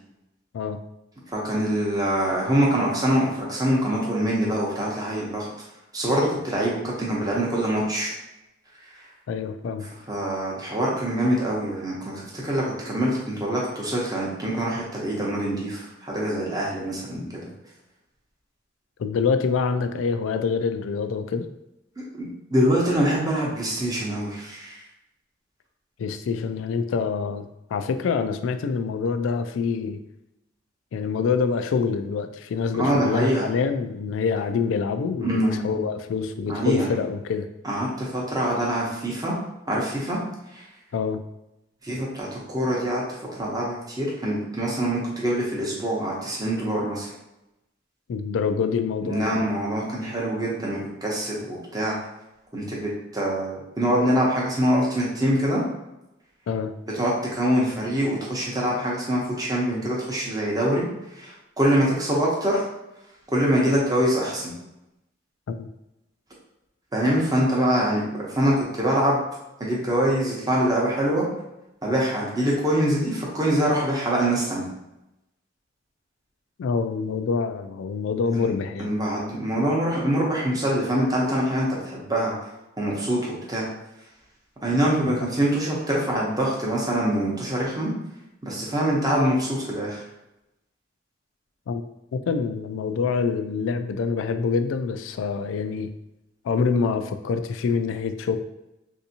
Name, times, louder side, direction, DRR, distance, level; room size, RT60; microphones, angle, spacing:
voice 1, 1.3-5.5 5.9-8.1 10.1-17.3 22.2-24.7 32.7-33.5 35.2-35.8 36.5-36.9 37.6-39.3 39.7-40.2 41.8-43.0 43.4-47.1 49.1-52.0 52.5-55.6 57.0-60.9 61.2-62.6 63.3-64.5 66.9-69.2 69.6-71.3 71.8-74.6 78.8-82.3 82.8-83.7 84.6-87.9 88.5-90.0, right 1 dB, 20° right, -4 dB, 0.8 m, -24 dB
voice 2, 9.3-9.9 19.0-21.5 26.0-30.0 30.9-37.5 40.9-41.2 48.1-49.5 56.5-56.7 65.5-65.7 76.6-78.9 85.1-85.3 91.7-91.8 92.1-95.9 96.4-98.4, left 5 dB, 85° left, 9 dB, 0.3 m, -26 dB
3.4 x 2.7 x 2.7 m, 0.92 s
head